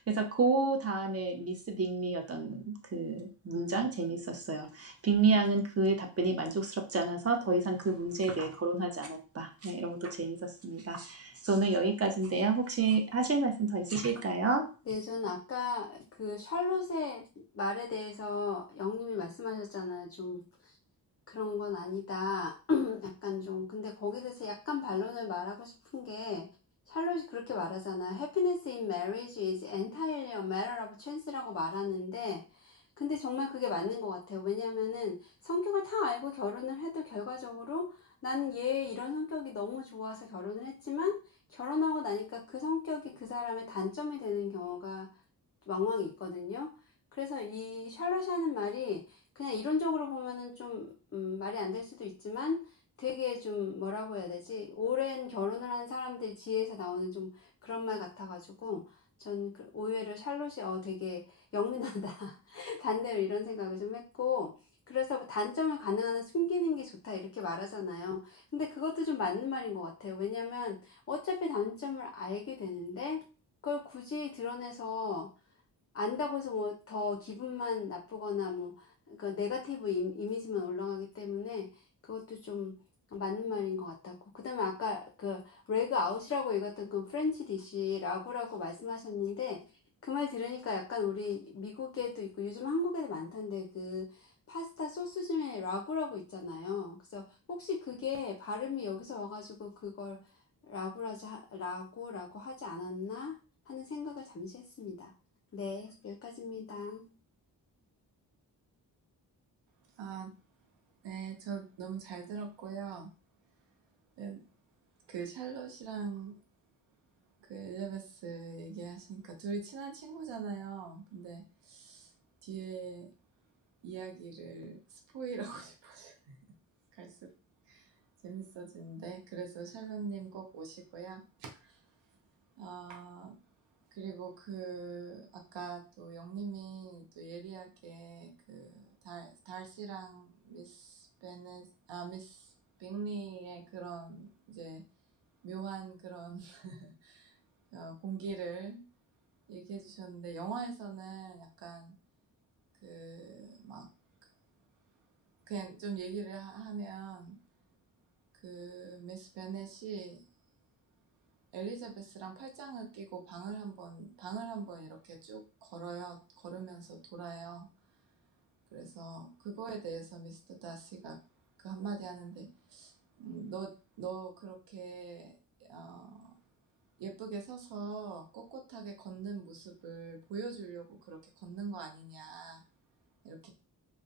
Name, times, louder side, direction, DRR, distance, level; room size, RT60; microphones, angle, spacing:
voice 1, 0.0-14.7, right 3 dB, 35° right, 4 dB, 0.7 m, -30 dB
voice 2, 14.9-17.3 17.5-20.8 21.3-26.5 26.9-41.2 41.5-45.1 45.7-46.7 47.1-64.5 64.9-73.2 73.6-75.3 75.9-82.8 83.1-89.6 90.0-100.2 100.7-103.4 103.7-105.1 105.5-107.1, left 5 dB, 35° left, 2 dB, 0.5 m, -35 dB
voice 3, 110.0-110.3 111.0-113.1 114.2-114.4 115.1-116.4 117.4-122.1 122.4-123.1 123.8-126.4 126.9-127.3 127.7-127.9 128.2-131.8 132.6-133.4 133.9-142.5 142.8-144.8 145.4-147.4 147.7-148.8 149.5-152.0 152.8-153.9 155.5-157.4 158.4-160.2 161.5-167.7 168.7-171.2 171.6-176.4 177.0-182.6 183.2-183.5, right 5 dB, 70° right, 3 dB, 0.6 m, -43 dB
2.4 x 2.1 x 2.4 m, 0.34 s
cardioid pair, 40°, 45 cm